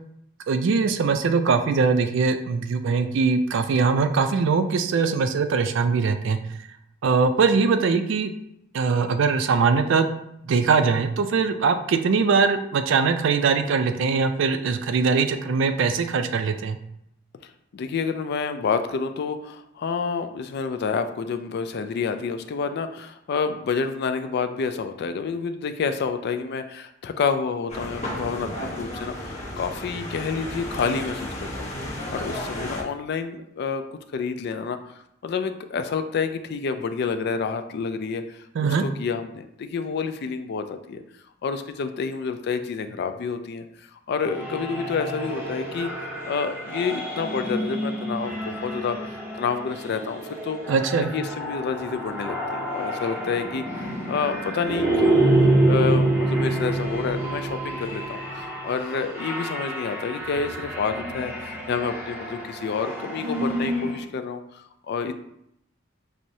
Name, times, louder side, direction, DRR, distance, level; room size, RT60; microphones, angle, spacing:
voice 1, 0.5-6.4 7.0-8.3 8.7-10.1 10.5-16.8 38.6-38.8 50.7-51.1, right 5 dB, 65° right, 8 dB, 0.3 m, -21 dB
voice 2, 17.7-31.7 32.1-38.4 38.8-41.0 41.4-43.7 44.1-45.9 46.2-50.6 51.0-55.3 55.7-65.1, left 5 dB, 55° left, 8 dB, 0.3 m, -29 dB
sound 1, 27.7-32.8, left 1 dB, 35° left, 0.7 m, -33 dB
sound 2, 44.2-64.1, right 1 dB, 10° right, 0.6 m, -27 dB
5.9 x 2.0 x 2.7 m, 0.76 s
head